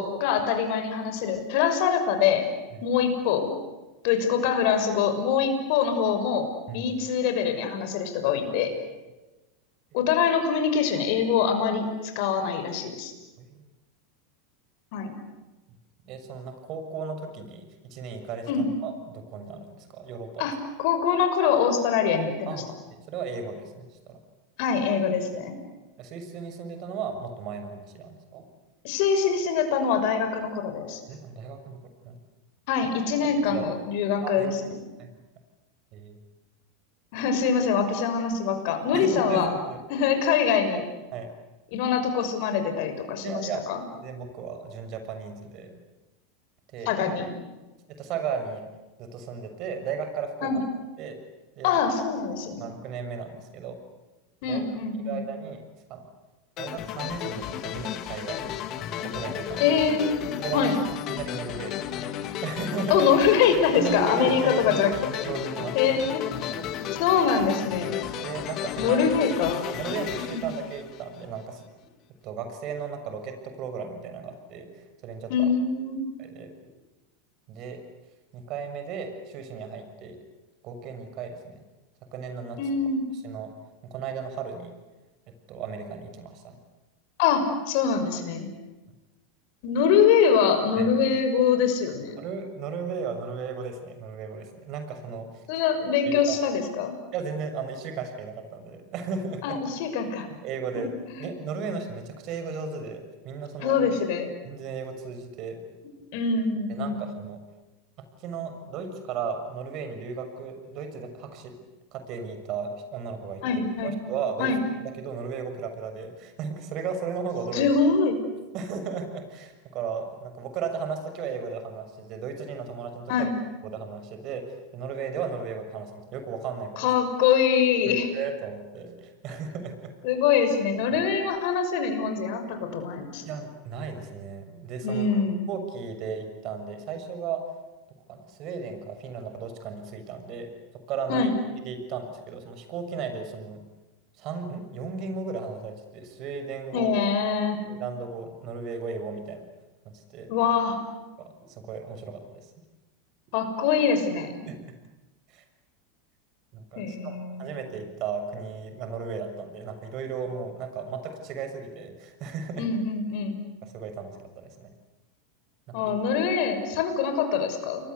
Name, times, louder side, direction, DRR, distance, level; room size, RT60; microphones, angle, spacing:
voice 1, 0.0-2.5 2.8-3.5 4.0-8.8 9.9-13.1 14.9-15.1 18.5-18.7 20.4-20.5 20.8-22.6 24.6-25.6 28.8-31.0 32.7-34.6 37.1-39.5 39.9-40.8 41.7-43.8 46.9-47.4 50.4-50.6 51.6-52.6 54.4-55.2 59.6-60.0 60.5-60.7 62.9-64.9 65.7-66.2 67.0-68.0 68.8-69.6 70.3-70.4 75.3-76.0 82.6-83.0 87.2-88.5 89.6-92.1 95.5-97.0 99.4-100.3 100.7-101.3 103.6-104.3 106.1-106.9 113.4-114.0 114.4-114.6 117.5-118.2 123.1-123.3 126.8-128.1 130.0-133.2 134.8-135.5 141.1-141.3 146.7-147.7 150.3-150.8 153.3-154.5 156.8-157.5 162.6-163.4 165.7-167.9, left 6 dB, 65° left, 6 dB, 6.3 m, -24 dB
voice 2, 16.1-20.5 22.5-22.6 22.9-24.2 26.0-28.5 31.1-31.8 32.0-32.2 33.2-33.6 34.2-34.5 35.0-35.1 35.9-36.2 38.9-39.8 41.1-41.3 43.2-43.7 44.0-45.8 46.7-47.1 47.9-48.6 49.0-50.5 51.0-51.2 51.6-51.8 52.6-53.8 54.5-55.6 55.9-56.1 56.6-58.6 59.0-59.6 60.4-60.7 61.1-63.1 63.8-64.8 65.1-65.8 66.5-66.7 67.8-67.9 68.2-69.0 69.7-71.6 72.2-75.5 76.2-76.5 77.5-77.8 78.3-80.2 80.6-81.6 82.1-82.6 83.2-83.5 83.8-84.7 85.5-86.6 90.8-90.9 92.2-95.4 96.0-96.4 97.1-99.6 100.4-103.8 104.4-105.6 106.7-107.4 108.0-111.6 111.9-114.5 114.8-117.7 118.5-123.3 123.6-126.9 127.9-129.9 133.3-135.2 135.5-137.5 138.1-141.3 141.6-143.6 144.2-146.9 147.7-149.4 149.8-150.3 151.2-152.4 154.4-154.6 155.3-155.4 156.5-162.7 163.6-164.7 165.7-165.9, right 5 dB, 50° right, 7 dB, 6.5 m, -35 dB
sound 1, 56.6-71.4, left 10 dB, 45° left, 2.2 m, -34 dB
30.0 x 22.5 x 8.4 m, 1.1 s
hypercardioid pair, 100°, 0 cm